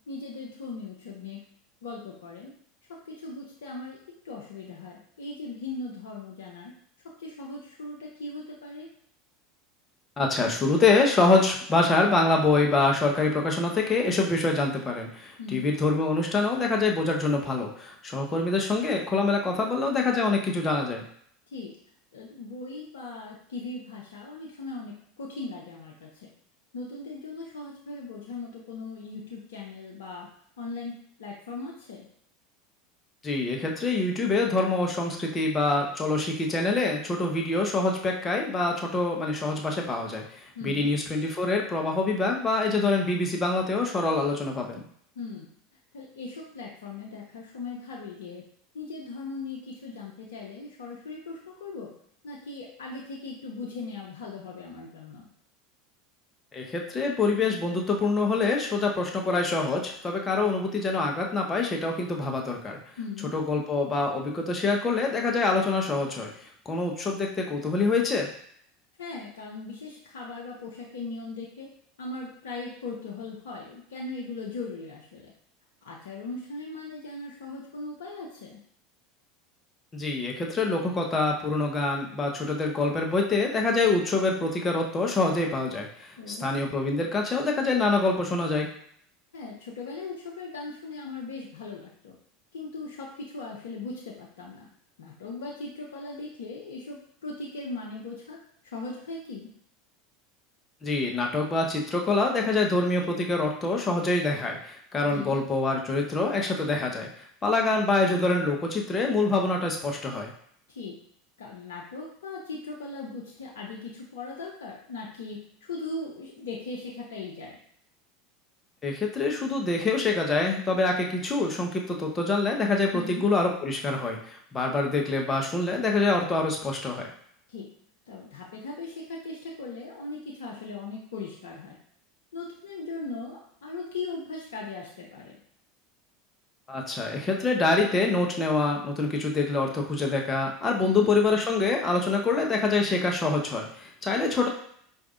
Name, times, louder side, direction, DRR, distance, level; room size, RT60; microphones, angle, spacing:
voice 1, 0.1-1.4 1.8-2.5 2.9-4.0 4.2-6.7 7.0-8.9 15.4-15.7 21.5-21.8 22.1-26.3 26.7-30.3 30.6-32.1 40.6-40.9 45.2-45.5 45.9-48.4 48.7-51.9 52.2-55.3 63.0-63.4 69.0-71.7 72.0-75.3 75.8-78.6 86.2-86.5 89.3-92.2 92.5-94.7 95.0-98.4 98.6-99.5 105.0-105.4 110.7-111.0 111.4-117.5 122.9-123.2 127.5-127.7 128.1-131.7 132.3-135.4 140.8-141.1, left 3 dB, 70° left, -2 dB, 0.5 m, -38 dB
voice 2, 10.2-21.0 33.2-44.8 56.5-62.8 63.3-66.3 66.7-68.3 79.9-88.7 100.8-107.1 107.4-110.3 118.8-127.0 136.7-144.5, left 3 dB, 25° left, 1 dB, 0.8 m, -25 dB
4.6 x 2.6 x 2.4 m, 0.65 s
figure-of-eight pair, 80°, 0 cm